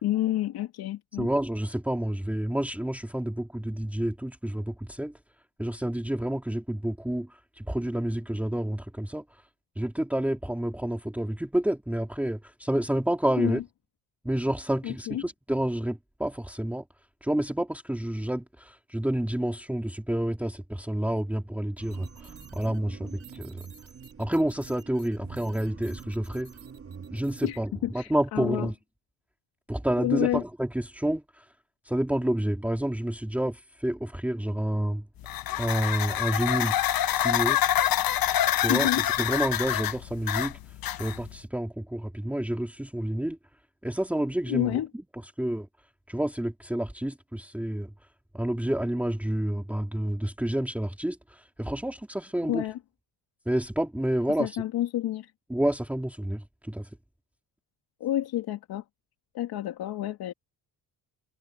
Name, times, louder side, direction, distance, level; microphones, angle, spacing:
voice 1, 0.0-1.3 13.4-13.6 14.8-15.2 27.4-28.7 30.0-30.4 38.7-39.0 44.5-44.9 52.5-52.8 54.4-55.3 58.0-58.8 59.3-60.3, left 13 dB, 85° left, 2.6 m, -29 dB
voice 2, 1.1-5.1 5.6-9.4 9.7-13.6 14.2-16.8 17.2-23.7 24.2-26.5 27.1-28.7 29.7-31.5 31.8-35.0 35.6-36.7 37.1-37.6 38.5-43.4 43.8-44.8 45.2-45.7 46.1-47.9 48.3-52.7 53.4-54.6 55.5-56.9, right 1 dB, 5° right, 3.2 m, -29 dB
sound 1, 21.8-27.6, right 6 dB, 35° right, 5.8 m, -46 dB
sound 2, 35.2-41.4, left 12 dB, 70° left, 1.2 m, -26 dB
cardioid pair, 135°, 37 cm